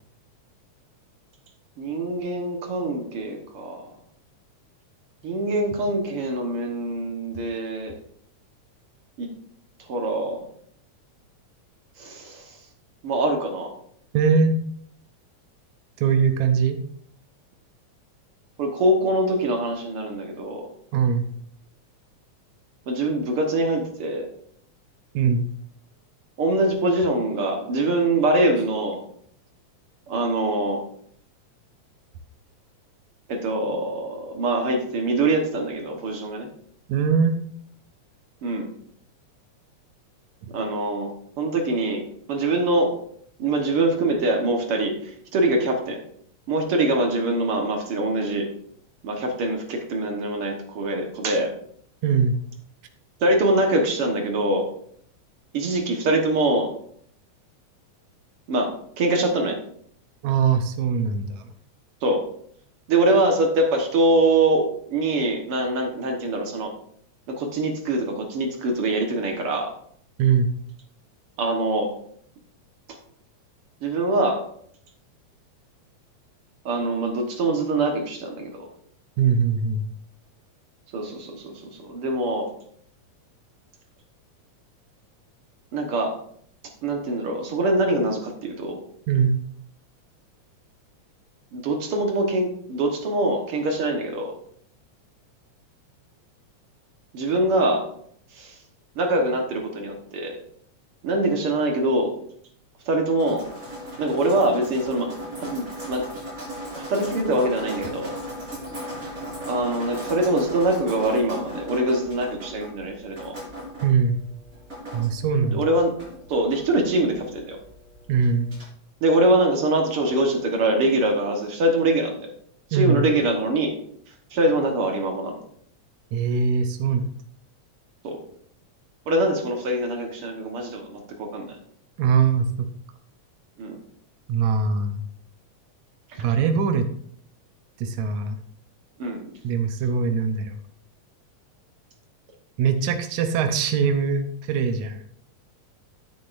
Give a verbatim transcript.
人間関係か。人間関係の面で言ったら、まああるかな。えー、どういう感じ？これ高校の時の話になるんだけど、うん。まあ自分部活に入ってて、うん。同じポジションが、自分バレー部の、あの、えっと、まあ入ってて緑やってたんだけど、ポジションがね。うん。うん。あの、その時に、まあ、自分の、まあ、自分含めてもうふたり、ひとりがキャプテン、もうひとりがまあ自分の、まあ、まあ普通に同じ、まあ、キャプテンの不欠でもなんでもない子で、子で、うん。ふたりとも仲良くしてたんだけど、一時期ふたりとも、まあ、喧嘩しちゃったのね。ああ、そうなんだ。そう。で、俺はそうやってやっぱ人に、な、なん、なんて言うんだろう、その、こっちにつくとかこっちにつくとかやりたくないから、うん。あの、自分は、あの、まあ、どっちともずっと仲良くしてたんだけど、うんうんうん。そうそうそうそうそうそう。でも、なんか、なんて言うんだろう、そこで何が謎かっていうと、うん。どっちともともけん、どっちとも喧嘩してないんだけど、自分が仲良くなってることによって、なんでか知らないけど、二人とも、なんか俺は別にその、ま、ま、二人きりってわけではないんだけど、あの、なんか二人ともずっと仲が悪いままで、俺がずっと仲良くしてあげるんだね、二人とも。うん。あ、そうなんだ。で俺は、と、で、一人チームでキャプテンだよ。うん。で、俺はなんかその後調子が落ちてたから、レギュラーが外れ、二人ともレギュラーなんだよ。チームのレギュラーなのに、二人とも仲悪いままなの。ええー、そうなんだ。そう。俺なんでそこの二人が仲良くしないのかマジで全くわかんない。ああ、そっか。うん。まあ、バレーボールってさ、うん。でもすごいなんだろう。めちゃくちゃさ、チームプレーじゃん。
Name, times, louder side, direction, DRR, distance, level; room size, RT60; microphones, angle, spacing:
voice 1, 1.8-3.8 5.2-7.9 9.2-9.3 9.9-10.4 12.0-12.5 13.0-13.7 18.6-20.7 22.9-24.3 26.4-29.0 30.1-30.8 33.3-36.5 38.4-38.7 40.5-42.0 42.3-42.9 43.4-46.0 46.5-48.5 49.0-51.5 53.2-54.7 55.5-56.7 58.5-59.6 62.0-62.2 62.9-66.7 67.3-69.7 71.4-71.9 73.8-74.4 76.7-78.7 80.9-82.5 85.7-86.2 86.8-88.8 91.5-94.3 97.1-97.9 98.3-98.5 99.0-100.4 101.0-102.1 102.9-103.5 104.0-105.1 105.4-106.1 106.7-108.1 109.5-113.3 115.5-116.0 116.3-117.6 119.0-122.3 122.7-123.7 124.3-125.3 128.0-128.2 129.1-131.5 133.6-133.8 136.1-136.2 139.0-139.3, right 2 dB, 55° right, 2 dB, 2.0 m, -23 dB
voice 2, 14.1-14.6 16.0-16.8 20.9-21.3 25.1-25.4 36.9-37.3 52.0-52.4 60.2-61.4 70.2-70.5 79.2-79.8 89.1-89.4 113.8-114.2 114.9-115.6 118.1-118.5 122.7-123.0 126.1-127.0 132.0-132.5 134.3-135.0 136.2-136.9 137.8-138.4 139.4-140.5 142.6-145.1, right 6 dB, 80° right, 6 dB, 2.1 m, -21 dB
Drip, 103.2-118.6, equal, 25° right, 4.6 m, -38 dB
9.5 x 9.3 x 2.6 m, 0.63 s
omnidirectional pair, 3.3 m